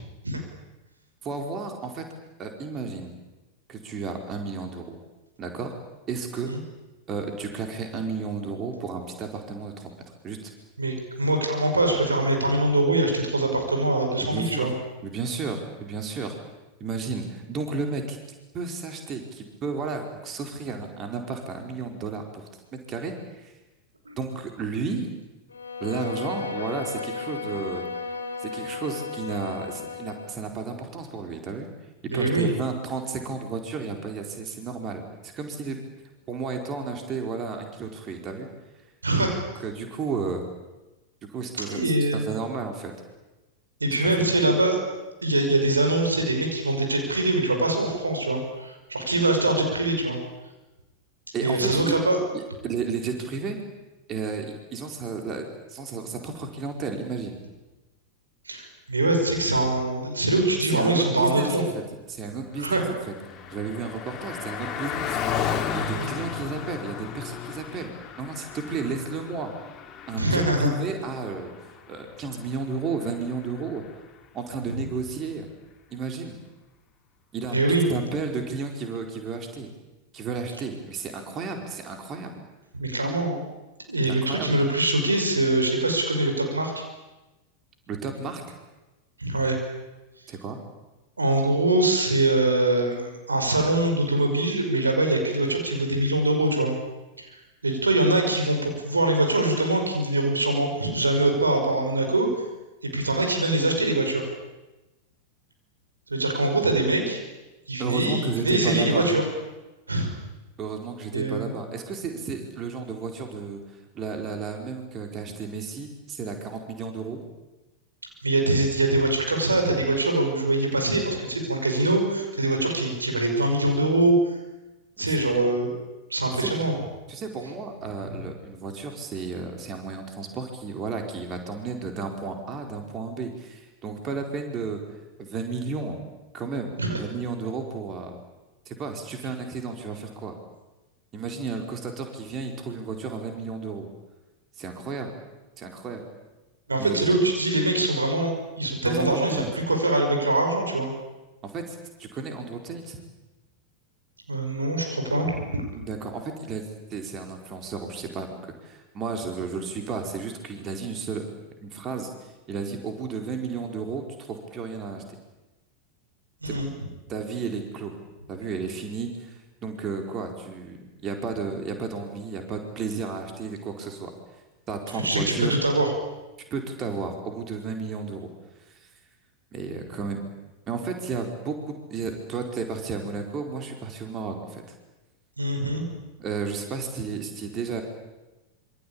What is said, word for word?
Faut avoir, en fait, euh, imagine que tu as un million d'euros, d'accord? Est-ce que Mhm. euh, tu claquerais un million d'euros pour un petit appartement de trente mètres? Juste, Mais moi, clairement pas, je préfère avec un million d'euros et acheter trois appartements à deux cent bien mille, tu sûr, vois. mais bien sûr, mais bien sûr. Imagine. Donc le mec qui peut s'acheter, qui peut, voilà, s'offrir un, un appart à un million de dollars pour trente mètres carrés, donc lui, l'argent, voilà, c'est quelque chose de, c'est quelque chose qui n'a, il n'a- ça n'a pas d'importance pour lui, t'as vu? Il peut Mais acheter vingt, oui, trente, cinquante voitures, il y a pas, il y a- c'est c'est normal. C'est comme si, pour moi et toi, on achetait, voilà, un kilo de fruits, t'as vu? Donc, euh, du coup, euh, du coup, c'est tout, c'est tout à fait et, normal, en fait. et C'est puis tout à même, fait tu sais, normal. là-bas, il y, a il y a des annonces, il y a des mecs qui vendent des jets privés, mais tu vois pas ça en France, tu vois. Genre, qui veut acheter un jet privé, tu vois. Et en Et ça fait, se regarde il- pas. il- les, les jets privés, euh, ils ont sa, la- ils ont sa, sa propre clientèle, imagine. Mais ouais, tu sais que c'est un. C'est là où tu dis C'est un vraiment, ils autre sont business, en vraiment. fait. C'est un autre business, en fait. J'avais vu un reportage, c'est un autre business. Il y a des clients qui les appellent, il y a des personnes qui les appellent. Non, non, s'il te plaît, laisse-le-moi. Un jet privé à euh, euh, quinze millions d'euros, vingt millions d'euros, en train de négocier. Imagine. Il a un Mais pic oui, d'appel de clients qui veut, qui veut acheter, qui veulent acheter. Mais c'est incroyable, c'est incroyable, mais clairement. c'est Et le truc qui incroyable. m'a le plus choqué, c'est, euh, je sais pas si tu connais le top marque. Le top marque, Ouais. c'est quoi? En gros, c'est euh, un salon d'automobile, mais là-bas, il y a que des voitures qui valent des millions d'euros, tu vois. Et toi, il y en a qui vont pour voir les voitures, justement, qui ne verront sûrement jamais pas à part à Monaco. Et puis, t'en as qui viennent les acheter, les voitures. Ça veut dire qu'en gros, t'as des mecs, ils Heureusement que venaient, ils j'étais venaient pas essayer les voitures. là-bas. Heureusement que j'étais Et, pas là-bas. euh, Est-ce que c'est c'est le genre de voiture de la, la, la même que- qu'a acheté Messi? C'est la quarante millions d'euros? mais il y, a des- il y a des voitures comme ça, t'as des voitures où vous voyez passer, parce que tu sais, pour un casino, t'as des voitures qui, qui valaient vingt millions d'euros. Tu sais, genre, C'est, euh, c'est tu sais, impressionnant. tu sais, pour moi, euh, le- une voiture, c'est euh, c'est un moyen de transport qui, voilà, qui va t'emmener de- d'un point A à d'un point B. Donc, pas la peine de vingt millions, quand même, vingt millions d'euros pour, euh, je sais pas, si tu fais un accident, tu vas faire quoi? Imagine, il y a un constateur qui vient, il trouve une voiture à vingt millions d'euros. C'est incroyable, c'est incroyable. Mais en fait, c'est là où tu te dis, les mecs, ils sont vraiment, ils sont Dans un tellement autre argent, ils savent monde. plus quoi faire avec leur argent, tu vois. En fait, tu connais Andrew Tate? Euh, non, je crois pas. D'accord. En fait, il a, c'est c'est un influenceur, je sais pas. Donc, euh, moi, je, je, je le suis pas. C'est juste qu'il a dit une seule, une phrase. Il a dit, au bout de vingt millions d'euros, tu trouves plus rien à acheter. C'est bon. Mhm. Ta vie, elle est clos. Ta vie, elle est finie. Donc, euh, quoi, tu, il y a pas de, il y a pas d'envie, il y a pas de plaisir à acheter de quoi que ce soit. T'as Tu trente sais que tu peux voitures, tout avoir. tu peux tout avoir au bout de vingt millions d'euros. Mais euh, quand même. Mais en fait, il y a beaucoup, il y a- toi, t'es parti à Monaco, moi, je suis parti au Maroc, en fait. Mhm. Euh, je sais pas si t'y si t'y es déjà allé.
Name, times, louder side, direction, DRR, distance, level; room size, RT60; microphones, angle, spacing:
voice 1, 1.2-2.0 2.4-3.1 3.7-5.0 5.4-5.7 6.1-6.5 7.1-9.9 10.2-10.5 14.2-14.7 15.0-16.4 16.8-18.2 18.5-23.5 24.2-25.2 25.8-27.8 28.4-31.7 32.0-35.8 36.3-38.5 39.6-40.4 41.2-42.9 44.0-44.5 51.3-51.9 52.3-53.6 54.1-57.4 60.7-61.5 62.1-62.8 63.5-65.2 65.7-67.9 68.2-69.5 70.1-73.8 74.3-75.5 75.9-76.4 77.3-77.6 77.9-79.7 80.1-82.4 84.1-84.5 87.9-88.6 90.3-90.6 107.8-109.2 110.6-117.2 125.0-125.1 126.4-126.5 127.1-134.8 135.2-136.0 136.3-138.2 138.7-140.3 141.1-143.9 144.6-145.1 145.6-146.0 146.8-147.2 148.8-149.5 151.4-153.0 155.7-161.2 161.6-165.2 166.5-166.6 167.1-168.0 168.3-175.5 176.5-178.3 178.7-178.9 179.5-180.2 180.7-184.6 186.2-187.8, right 4 dB, 30° right, 4 dB, 4.5 m, -33 dB
voice 2, 10.8-14.7 24.1-24.2 32.1-32.5 39.0-39.4 41.7-42.3 43.8-44.8 45.2-50.2 51.4-52.2 58.5-61.7 62.6-62.8 65.9-66.1 70.2-70.7 74.7-74.8 77.5-77.8 82.7-83.4 83.9-86.7 89.2-89.6 91.2-96.8 97.2-97.3 97.6-102.3 102.8-104.2 106.1-107.2 107.7-109.2 109.9-110.1 111.1-111.5 118.2-124.2 125.0-125.7 126.1-126.7 128.1-128.2 136.8-137.0 146.7-148.3 148.6-150.9 154.3-155.7 166.4-166.7 175.0-175.9 185.4-185.9, right 2 dB, 80° right, 4 dB, 5.8 m, -23 dB
Bowed string instrument, 25.5-30.4, left 5 dB, 75° left, 2.9 m, -34 dB
Car passing by, 62.3-74.1, left 7 dB, 30° left, 3.1 m, -35 dB
26.5 x 25.0 x 8.7 m, 1.1 s
figure-of-eight pair, 90°, 0 cm